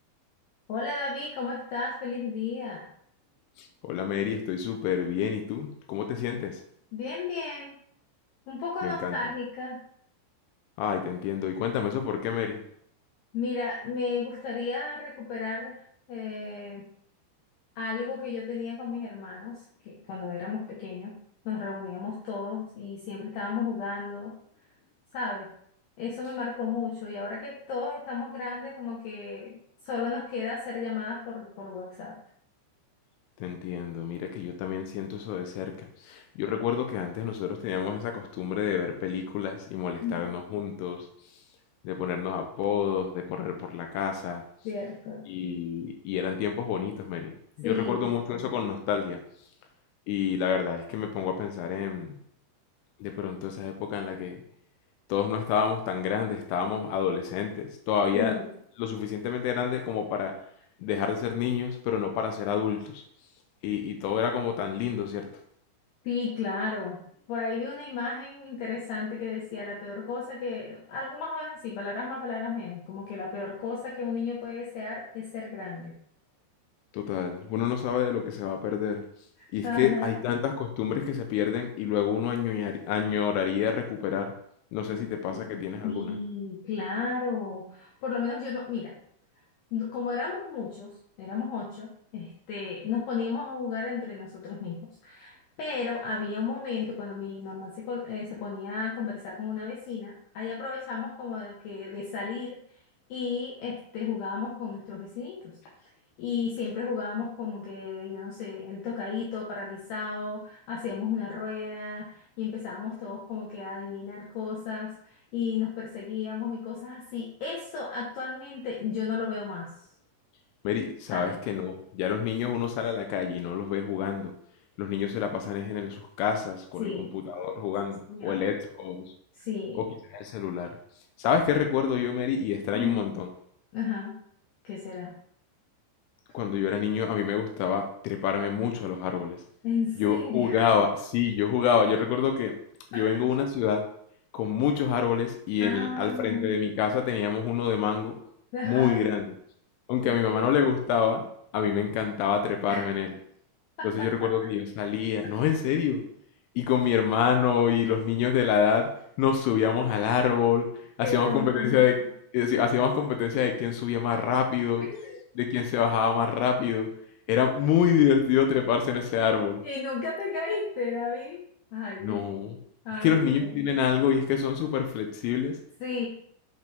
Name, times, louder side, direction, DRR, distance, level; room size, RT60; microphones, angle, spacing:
voice 1, 0.7-2.9 6.2-6.4 6.9-7.8 8.5-9.8 13.3-15.8 16.1-16.9 17.8-21.2 21.5-24.4 25.1-25.5 26.0-29.6 29.8-32.2 40.0-40.3 44.6-45.3 47.6-48.5 58.1-58.5 66.0-67.0 67.3-75.9 79.6-80.1 84.9-88.9 89.7-90.9 91.2-102.6 103.1-105.5 106.2-119.7 121.1-121.4 126.8-127.1 128.1-128.5 129.3-129.8 132.7-133.1 133.7-134.2 134.6-135.1 139.6-140.6 142.9-143.2 145.6-146.7 148.5-149.0 150.0-150.4 152.7-152.9 153.8-154.1 154.4-154.5 161.0-161.8 164.8-165.2 169.6-171.4 171.7-172.3 172.9-173.8 175.8-176.1, left 5 dB, 70° left, -4 dB, 2.7 m, -33 dB
voice 2, 3.6-6.6 8.8-9.2 10.8-12.6 33.4-35.7 36.0-41.0 41.8-44.4 45.3-47.3 47.6-49.2 50.1-52.2 53.0-54.4 55.1-58.4 58.8-60.3 60.8-63.0 63.6-65.3 76.9-79.0 79.5-84.3 84.7-86.1 120.6-124.3 124.8-129.1 129.8-129.9 130.1-130.7 131.2-133.3 136.3-139.4 140.0-142.5 142.9-143.8 144.3-148.2 148.6-149.3 149.9-151.2 151.5-153.1 153.8-156.0 156.6-158.9 159.2-160.7 161.0-162.0 162.3-164.9 165.4-166.9 167.3-169.6 172.0-172.5 173.0-175.6, left 8 dB, 85° left, 4 dB, 3.3 m, -27 dB
7.7 x 5.5 x 3.5 m, 0.66 s
omnidirectional pair, 5.7 m